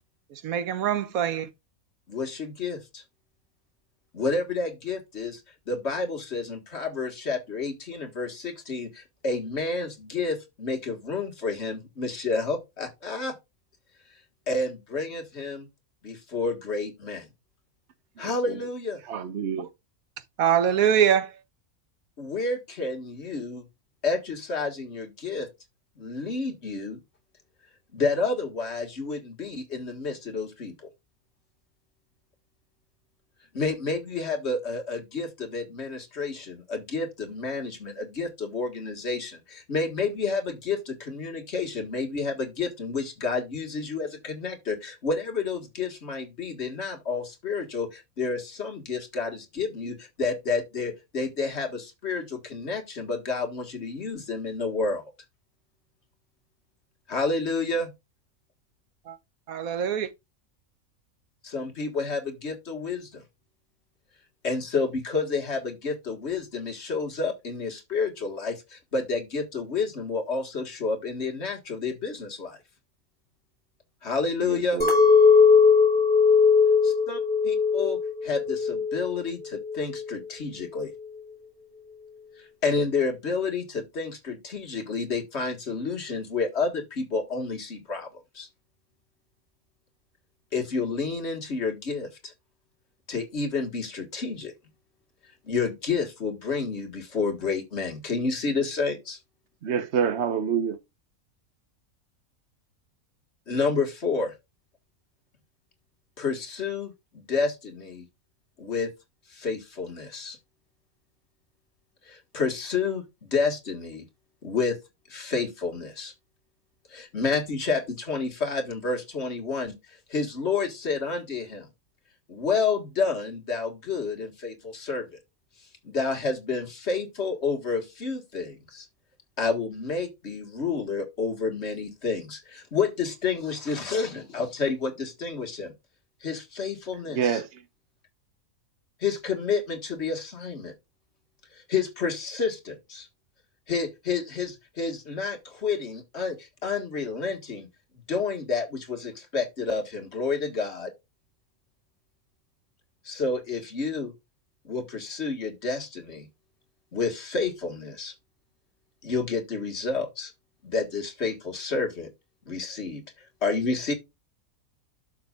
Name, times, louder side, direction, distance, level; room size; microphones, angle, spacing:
voice 1, 0.4-1.5 20.4-21.3 59.1-59.2 59.5-60.1, right 9 dB, 75° right, 1.3 m, -23 dB
voice 2, 2.1-3.0 4.1-5.4 5.7-13.4 14.5-15.7 16.0-17.3 18.2-19.0 22.2-23.7 24.0-25.5 26.0-27.0 27.9-30.9 33.5-55.0 57.1-57.9 61.4-63.2 64.4-72.6 74.0-74.8 76.8-80.9 82.6-88.1 88.3-88.5 90.5-92.3 93.1-94.5 95.5-99.2 103.5-104.3 106.2-106.9 107.3-108.1 108.6-108.9 109.3-110.4 112.1-113.0 113.3-114.0 114.4-114.8 115.1-116.1 116.9-121.7 122.3-125.2 125.8-128.9 129.4-135.7 136.2-137.4 139.0-140.7 141.5-143.1 143.7-147.7 148.1-150.9 153.0-154.1 154.6-156.3 156.9-158.1 159.0-160.3 160.6-162.1 162.5-163.0 163.4-163.9, left 4 dB, 50° left, 2.1 m, -30 dB
voice 3, 18.2-18.5 19.1-19.7 74.5-74.9 99.6-100.7 137.1-137.5, right 7 dB, 55° right, 1.2 m, -27 dB
Chink clink, 74.8-79.2 79.5-80.2, left 5 dB, 5° left, 3.6 m, -20 dB
11.5 x 6.4 x 2.4 m
omnidirectional pair, 1.5 m